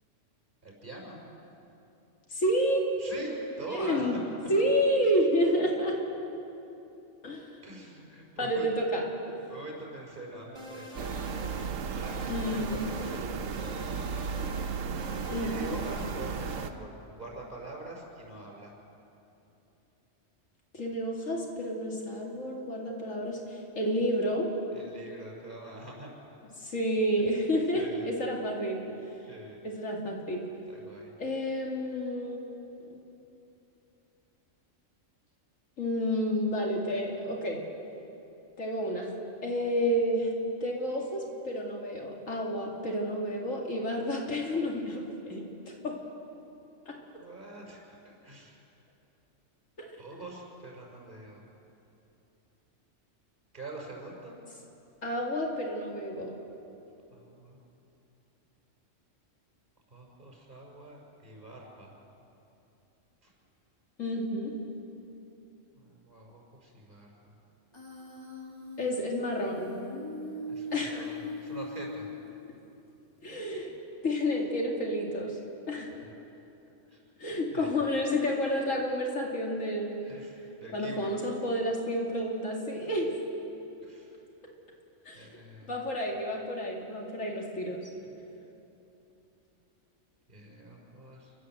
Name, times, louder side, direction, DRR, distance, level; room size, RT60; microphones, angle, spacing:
voice 1, 0.6-1.2 3.0-4.1 7.6-8.7 9.5-11.2 12.0-14.2 15.4-18.7 24.7-26.1 27.7-28.1 29.3-29.6 30.7-31.1 47.2-48.0 48.2-48.6 50.0-51.4 53.5-54.3 57.1-57.6 59.9-61.9 63.2-63.3 65.7-67.3 70.4-72.1 76.9-77.0 77.5-77.7 80.0-81.1 83.8-84.1 85.2-85.7 90.3-91.3, right 2 dB, 40° right, -1 dB, 5.8 m, -44 dB
voice 2, 2.3-2.9 3.7-4.2 4.5-6.0 7.2-7.5 8.4-9.0 12.3-12.7 15.3-15.8 20.7-24.5 26.6-28.8 29.6-30.4 31.2-32.4 35.8-37.6 38.6-39.1 39.4-40.3 40.6-46.0 46.9-47.0 49.8-50.2 55.0-56.3 64.0-64.5 68.8-69.7 70.7-71.1 73.2-73.7 74.0-75.4 75.7-75.9 77.2-80.1 80.7-83.1 85.0-85.3 85.7-87.9, equal, 90° left, -1 dB, 2.7 m, -30 dB
sound 1, 10.5-11.7 12.0-13.2 13.5-14.7 15.0-16.2, equal, 25° right, 3.1 m, -45 dB
sound 2, 11.0-16.7, right 5 dB, 85° right, 1.3 m, -35 dB
Human voice, 67.7-72.7, left 1 dB, 20° left, 2.1 m, -41 dB
30.0 x 11.5 x 7.7 m, 2.9 s
omnidirectional pair, 1.3 m